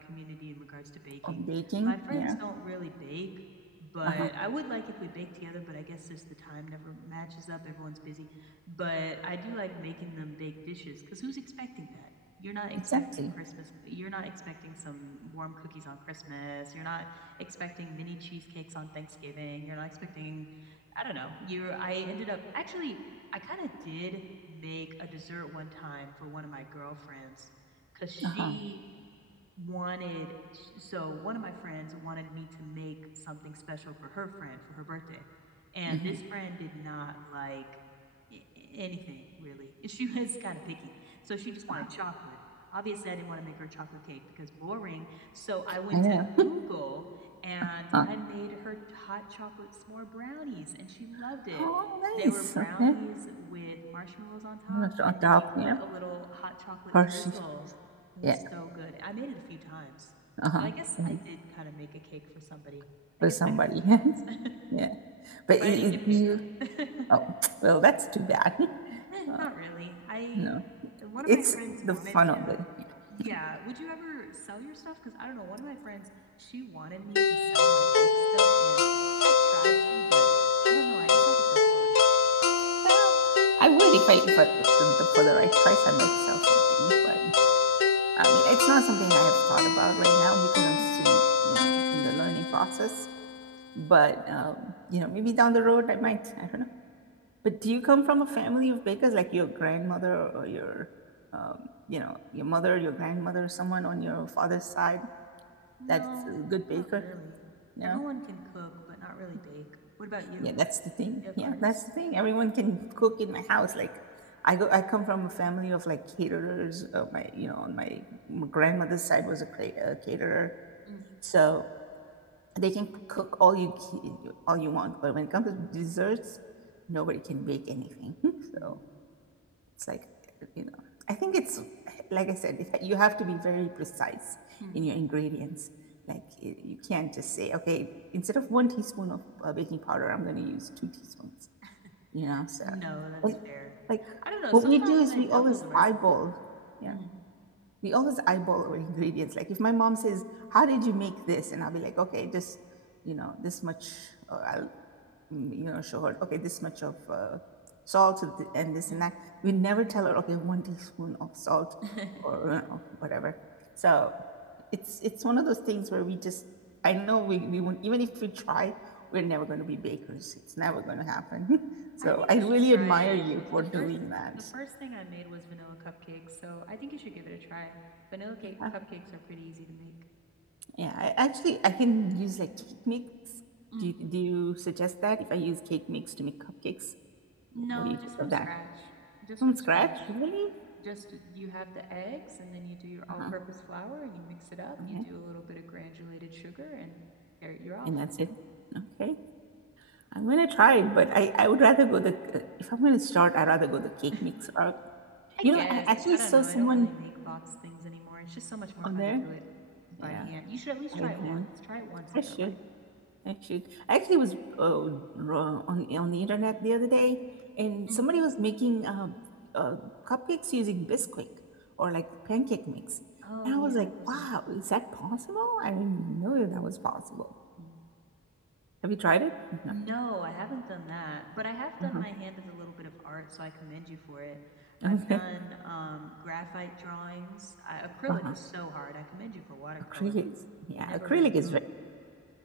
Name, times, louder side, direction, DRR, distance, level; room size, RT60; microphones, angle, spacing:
voice 1, 0.0-3.3 3.8-12.1 12.4-23.0 23.3-27.5 27.9-28.8 29.6-35.2 35.7-37.6 38.3-40.8 41.0-42.4 42.7-51.7 52.1-57.7 58.2-60.1 60.6-62.8 63.6-64.3 65.6-67.1 69.1-70.5 71.0-72.6 73.1-76.1 76.4-78.8 79.2-80.3 80.6-82.0 90.8-90.9 105.8-106.3 106.7-107.4 107.8-109.7 110.0-110.5 111.2-111.7 120.9-121.1 128.6-128.9 134.6-134.8 141.6-141.8 142.2-143.7 144.0-146.2 146.9-147.1 158.9-159.0 161.8-162.3 172.0-173.3 173.6-173.9 174.4-177.8 178.1-179.9 183.7-183.9 187.5-188.9 189.2-189.9 190.8-197.0 197.4-198.0 204.1-204.3 205.4-205.9 206.1-209.4 210.0-212.5 217.9-218.1 223.2-224.5 227.6-227.8 229.7-240.2 240.8-241.6, right 3 dB, 55° right, 6 dB, 1.2 m, -40 dB
voice 2, 1.2-2.4 4.0-4.3 12.9-13.3 28.2-28.6 35.9-36.2 41.7-41.9 45.9-46.5 47.9-48.1 51.6-53.0 54.7-55.8 56.9-57.3 58.2-58.4 60.4-60.7 61.0-61.2 63.2-64.2 64.7-64.9 65.2-66.4 67.1-67.2 67.6-69.5 70.3-70.6 71.3-71.4 71.8-72.6 82.8-83.2 83.6-87.3 88.2-93.0 93.8-96.7 97.4-100.9 101.3-105.1 105.9-107.0 107.8-108.0 110.4-110.7 111.0-113.9 114.4-120.5 121.2-121.7 122.6-126.2 126.9-128.8 129.9-130.0 130.6-130.7 131.1-134.2 134.7-135.6 136.1-140.9 142.1-142.7 143.2-143.4 143.9-144.2 144.5-146.3 146.8-146.9 147.8-150.2 150.5-152.5 153.0-154.7 155.3-157.4 157.9-159.1 159.4-161.7 162.2-163.3 163.8-164.2 165.0-166.4 166.8-168.8 169.1-171.7 172.0-174.3 178.6-178.7 180.8-182.5 182.9-183.0 183.8-186.3 186.6-186.7 187.7-188.5 189.4-190.5 193.2-193.3 194.8-195.0 197.9-198.4 198.7-199.2 200.1-204.3 204.6-204.8 205.4-206.9 208.8-209.2 210.0-210.3 211.0-211.5 212.1-212.6 213.2-213.6 213.9-217.2 217.6-219.1 219.5-221.3 221.8-222.8 223.4-227.3 228.8-229.4 229.6-229.7 231.8-232.0 234.8-235.2 238.1-238.3 239.9-240.4 240.7-241.6, right 4 dB, 85° right, 14 dB, 0.6 m, -27 dB
sound 1, 77.2-93.3, left 5 dB, 70° left, 0.5 m, -23 dB
28.5 x 11.5 x 8.2 m, 2.4 s
head